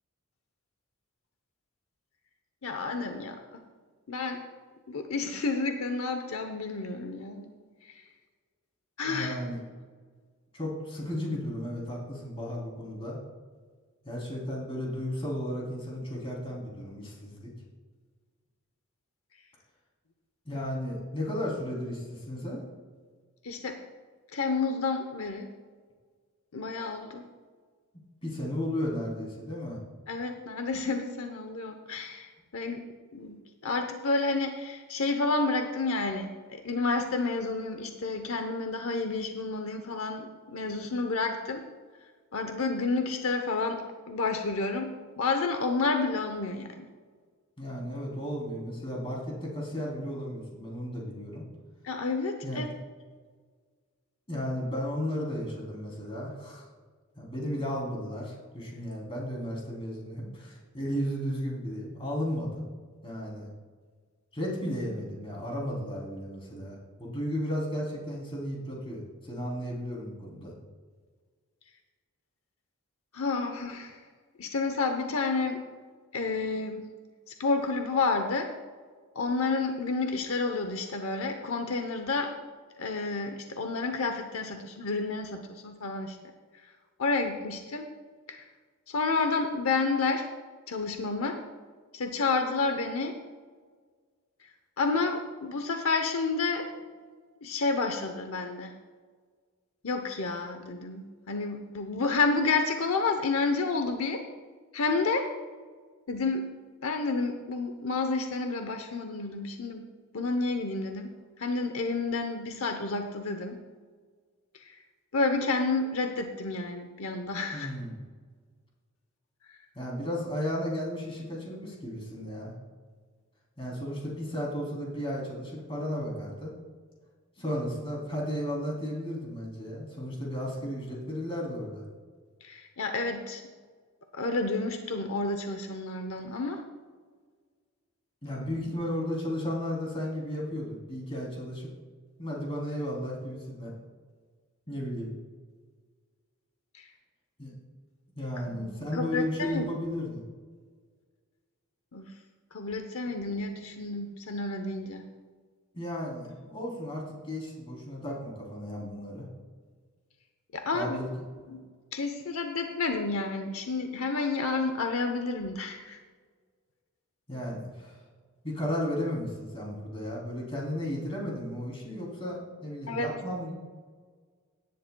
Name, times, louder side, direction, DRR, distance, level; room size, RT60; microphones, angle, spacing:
voice 1, 2.6-3.6 4.1-4.4 4.9-7.5 7.8-8.0 9.0-9.4 23.4-23.8 24.3-25.5 26.5-27.2 30.1-32.8 33.1-41.6 42.3-43.8 44.1-46.8 51.8-52.7 73.1-74.0 74.4-75.6 76.1-76.9 77.3-78.5 79.1-82.4 82.8-86.2 87.0-87.9 88.3-88.4 88.9-90.3 90.7-91.4 91.9-93.2 94.8-96.7 97.4-98.7 99.8-104.2 104.7-105.3 106.1-106.5 106.8-109.9 110.1-111.1 111.4-113.6 114.5-114.7 115.1-117.7 132.4-133.4 134.1-136.6 138.6-138.7 146.7-146.9 148.4-149.6 151.9-152.0 152.5-155.1 160.5-161.0 161.5-161.6 161.9-166.0 172.9-173.1, left 3 dB, 75° left, 5 dB, 0.8 m, -30 dB
voice 2, 9.0-9.6 10.5-13.2 14.0-17.5 20.4-22.6 28.2-29.8 47.6-51.5 52.4-52.6 54.3-56.7 57.1-62.7 63.0-63.5 64.3-70.5 117.5-118.0 119.7-122.5 123.6-126.5 127.4-131.8 138.2-141.7 142.2-143.7 144.7-145.1 147.4-147.5 148.2-150.2 155.7-159.3 160.7-161.1 167.3-168.0 168.4-173.5, equal, 25° left, -3 dB, 3.1 m, -34 dB
17.0 x 10.5 x 2.3 m, 1.6 s
head